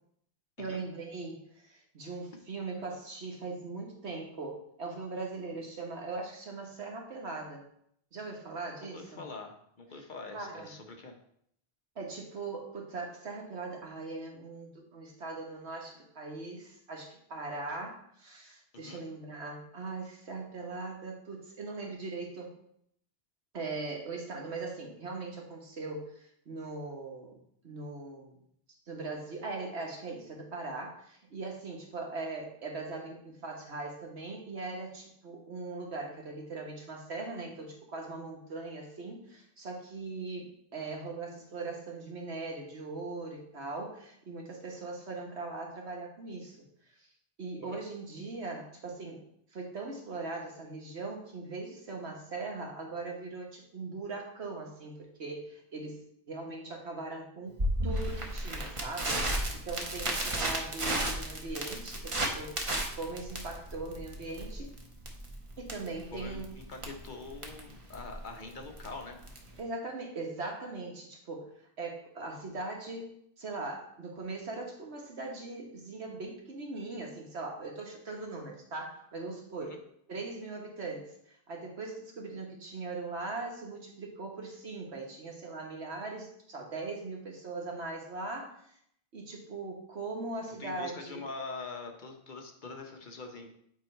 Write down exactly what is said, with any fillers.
Eu lembrei de um filme que eu assisti faz muito tempo. É um filme brasileiro, chama, eu acho que chama Serra Pelada. Já ouviu falar Nunca ouvi disso? falar. Nunca ouvi falar. É, é Cara, sobre o quê? é tipo, puta, Serra Pelada, ai, é um, do- um estado no norte do país, acho que Pará. Deixa eu Uhum. lembrar. Ai, Serra Pelada, putz, eu não lembro direito é, o estado, mas assim, realmente aconteceu no, no, no Brasil. É, é, acho que é isso, é do Pará. E assim, tipo, é, é baseado em, em fatos reais também. E era tipo um lugar que era literalmente uma serra, né? Então, tipo, quase uma montanha assim. Só que é, rolou essa exploração de minério, de ouro e tal. E muitas pessoas foram para lá trabalhar com isso. E Uhum. hoje em dia, tipo assim, foi tão explorada essa região que em vez de ser uma serra, agora virou tipo um buracão, assim, porque eles realmente acabaram com tudo que tinha, sabe? Então tem esse lado do meio ambiente, que é tipo, como isso impactou o meio ambiente, e também Como tem empaquetou a, a renda local, né? exatamente, exatamente, tipo, é, a cidade, sei lá, no começo era tipo uma cidadezinha bem pequenininha, assim, sei lá, eu tô chutando números, tá? Mas vamos Uhum. supor, três mil habitantes. Aí depois que descobriram que tinha ouro lá, isso multiplicou por cinco, aí tinha, sei lá, milhares, tipo, sei lá, dez mil pessoas a mais lá, e tipo, como a Tudo em busca de cidade... uma. to- Todas, todas essas pessoas em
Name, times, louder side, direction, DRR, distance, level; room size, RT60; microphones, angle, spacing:
voice 1, 0.6-7.6 8.1-9.2 10.3-10.7 11.9-22.5 23.5-27.4 27.6-28.3 28.9-46.6 47.4-49.2 49.5-62.6 62.9-64.7 65.6-66.5 69.6-71.5 71.8-73.1 73.4-79.8 80.1-88.6 89.1-91.2, right 3 dB, 80° right, 1 dB, 1.5 m, -40 dB
voice 2, 8.9-11.1 18.7-19.0 47.6-47.8 66.1-69.2 79.6-79.8 90.6-93.5, left 3 dB, 50° left, 4 dB, 0.9 m, -44 dB
Crackle, 57.6-69.6, right 1 dB, 30° right, 0.9 m, -34 dB
8.6 x 3.2 x 4.4 m, 0.70 s
omnidirectional pair, 1.1 m